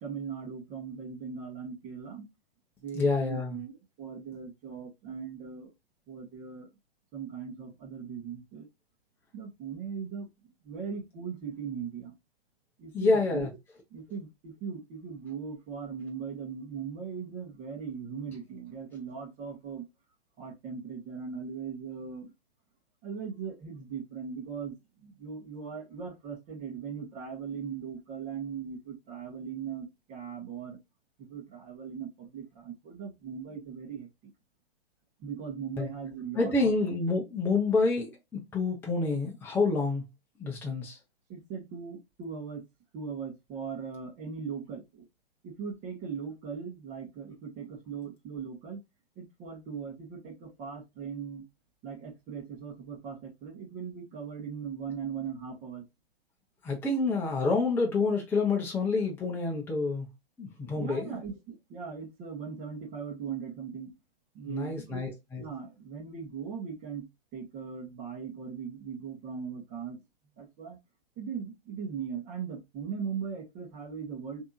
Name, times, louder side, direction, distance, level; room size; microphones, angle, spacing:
voice 1, 0.0-2.3 2.8-5.7 6.1-6.7 7.1-8.7 9.3-12.1 12.8-13.5 13.9-19.9 20.4-22.3 23.0-30.8 31.3-34.3 35.2-36.7 41.3-42.6 42.9-45.0 45.4-48.8 49.2-51.4 51.8-55.9 60.8-63.9 64.3-65.0 65.4-67.1 67.3-70.0 70.4-70.8 71.2-74.4, right 6 dB, 25° right, 1.1 m, -39 dB
voice 2, 2.9-3.6 12.9-13.5 35.8-35.9 36.3-40.0 40.4-41.0 56.6-60.1 60.4-61.2 64.4-65.4, left 3 dB, 5° left, 0.6 m, -28 dB
3.3 x 2.8 x 2.4 m
figure-of-eight pair, 120°, 31 cm